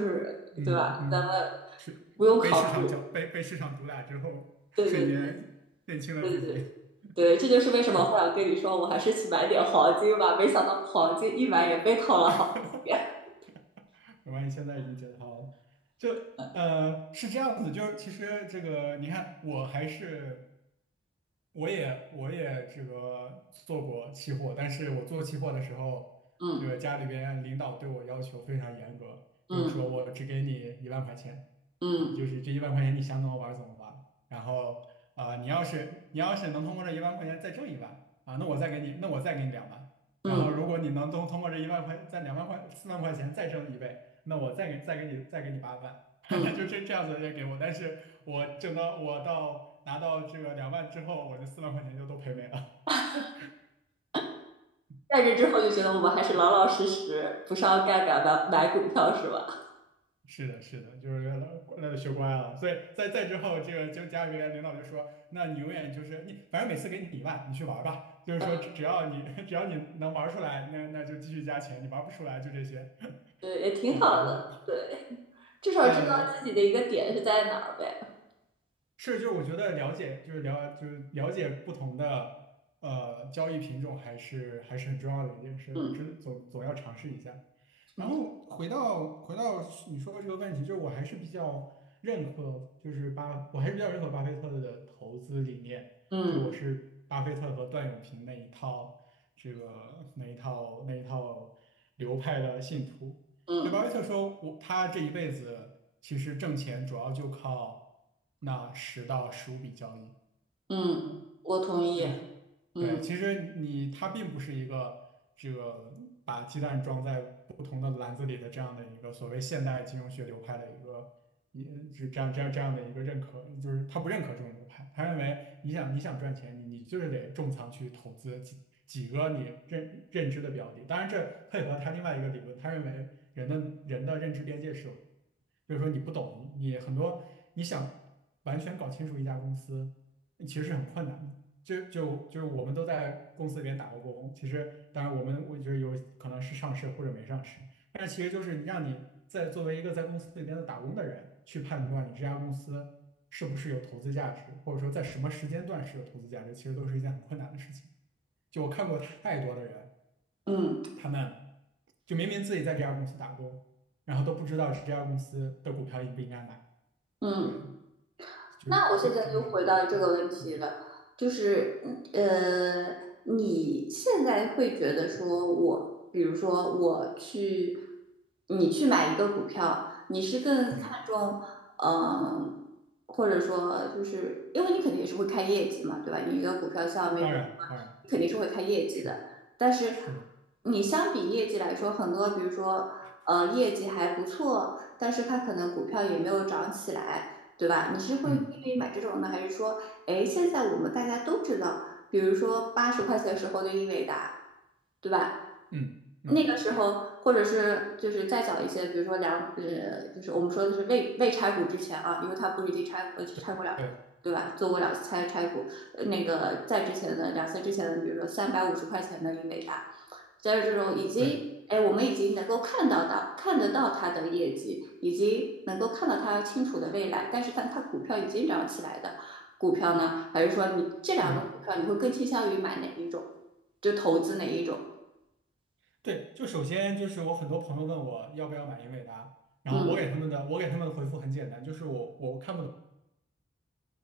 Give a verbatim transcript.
就是对吧？嗯嗯、咱们不用考虑被被市场毒打之后，对对对，认清了自己。对对对，这就是为什么后来跟你说，我还是去买点黄金吧。没想到黄金一买也被套了好几遍。我发现现在已经解套了。就呃是这样子，就是其实这个你看，我还是我也我也这个做过期货，但是我做期货的时候，这嗯个家里边领导对我要求非常严格，比如说嗯我只给你一万块钱，啊，就嗯是这一万块钱你想怎么玩儿怎么玩儿，然后啊、呃你要是你要是能通过这一万块钱再挣一万啊，那我再给你那我再给你两万，然后如嗯果你能通通过这一万块再两万块四万块钱再挣一倍，那我再给再给你再给你八万。他就嗯这这样子也给我，但是我挣到我到拿到这个两万之后，我这四万块钱就都赔没了。在这之后就觉得我们还是老老实实，不上杠杆买买股票是吧？是的，是的，就是那就学乖了。所以在在之后，这个就家里边领导就说，那你永远就是你，反正每次给你一万，你去玩吧。就是说，只只要你只要你能玩出来，那那就继续加钱；你玩不出来，就这些。对，也挺嗯，好的，对，至少知道自呃，己的一个点是在哪儿呗。是，就是我觉得了解，就是了，就是了解不同的呃交易品种，还是还是很重要的一件事，总嗯之总总要尝试一下。然嗯后回到回到你说的这个问题，就是我还是比较认可，就是巴，我还是比较认可巴菲特的投资理念，就我嗯是巴菲特和段永平那一套这个那一套那一套流派的信徒。就巴菲嗯特说，我他这一辈子其实挣钱主要就靠那十到十五笔交易。嗯，我同意。就是对，其嗯实你他并不是一个这个把鸡蛋装在不同的篮子里的这样的一个所谓现代金融学流派的一个一是这样这样这样的一个认可，就是他不认可这种流派，他认为你想你想赚钱，你你就是得重仓去投资几几个你认认知的标的。当然，这配合他另外一个理论，他认为人的人的认知边界是有，就是说你不懂，你很多你想完全搞清楚一家公司，其实是很困难的。就就就是我们都在公司里面打过工，其实当然我们我觉得有可能是上市或者没上市，但是其实就是让你在作为一个在公司里边的打工的人去判断你这家公司是不是有投资价值，或者说在什么时间段是有投资价值，其实都是一件很困难的事情。就我看过太多的人，嗯他们就明明自己在这家公司打工，然后都不知道这家公司的股票应不应该买。对，嗯。就那我现在就就就是回到这个问题嗯了，就是呃，你现在会觉得说我，比如说我去，你去买一个股票，你是更嗯看重，嗯、或者说就是因为你肯定也是会看业绩嘛，对吧？你一个股票像美当国，然当然你肯定是会看业绩的，但是是的。你相比业绩来说，很多比如说呃业绩还不错，但是它可能股票也没有涨起来，对吧？你是会嗯愿意买这种呢，还是说，哎，现在我们大家都知道，比如说八十块钱时候的英伟达，对吧？嗯那个嗯时候，或者是就是再早一些，比如说两呃，就是我们说的是未未拆股之前啊，因为它不是已经拆呃拆过两次，对对吧？做过两次拆拆股，呃那个在之前的两次之前的，比如说三百五十块钱的英伟达，在这种已对经，哎，我们已经能够看到到看得到它的业绩，已经能够看到它清楚的未来，但是它它股票已经涨起来的股票呢，还是说你这两个股嗯。票你会更倾向于买哪一种？就投资哪一种？对，就首先就是我很多朋友问我要不要买英伟达，然后我给他嗯们的我给他们的回复很简单，就是我我看不懂。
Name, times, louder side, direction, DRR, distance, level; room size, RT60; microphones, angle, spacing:
voice 1, 0.0-0.4 0.7-1.5 2.2-2.9 4.8-5.1 6.2-6.6 7.2-12.4 12.9-13.0 26.4-26.6 29.5-29.8 31.8-32.2 40.2-40.5 46.3-46.5 52.9-53.2 55.1-59.6 68.4-68.5 73.4-74.4 74.7-75.2 75.6-78.0 85.7-85.9 88.0-88.1 96.1-96.4 103.5-103.7 110.7-111.1 111.4-112.2 112.7-113.0 160.5-160.8 167.2-167.5 168.2-173.0 173.3-175.9 176.1-177.8 178.5-182.5 183.1-187.3 188.1-189.2 189.6-190.1 190.6-197.3 197.6-204.3 205.0-205.5 206.3-213.8 214.2-221.4 221.7-233.2 233.8-234.8 239.7-240.0, right 2 dB, 30° right, 4 dB, 0.7 m, -28 dB
voice 2, 0.5-1.4 1.8-2.0 2.4-4.5 4.9-5.5 5.9-6.7 7.0-7.1 7.9-8.1 12.3-13.0 13.5-15.5 16.0-16.2 16.5-20.4 21.5-26.1 26.6-29.2 29.5-31.4 32.0-34.0 34.3-34.8 35.2-38.0 38.3-39.9 40.3-44.0 44.3-46.0 46.2-52.7 53.1-53.5 54.9-55.0 55.7-55.9 60.3-68.0 68.3-73.2 73.4-73.6 73.9-74.4 75.8-76.3 79.0-82.3 82.8-87.4 87.7-91.7 92.0-95.9 96.3-96.8 97.1-98.9 99.4-101.5 102.0-103.2 103.6-105.7 106.0-107.8 108.4-110.1 111.0-111.2 111.9-112.2 112.8-115.0 115.4-117.3 117.6-121.1 121.5-128.6 128.9-133.1 133.4-135.0 135.7-137.2 137.6-137.9 138.5-139.9 140.4-141.4 141.7-147.7 147.9-149.1 149.3-152.9 153.3-157.8 158.5-159.9 161.0-161.4 162.1-163.6 164.1-166.6 167.4-167.7 168.6-169.4 169.9-170.1 170.4-170.5 180.7-180.9 187.2-187.9 189.0-189.1 190.1-190.2 198.2-198.5 205.7-205.9 206.2-206.4 213.8-214.0 221.2-221.4 231.2-231.4 236.0-239.3 239.6-242.7, right 4 dB, 75° right, 9 dB, 0.4 m, -35 dB
8.9 x 4.1 x 3.4 m, 0.86 s
head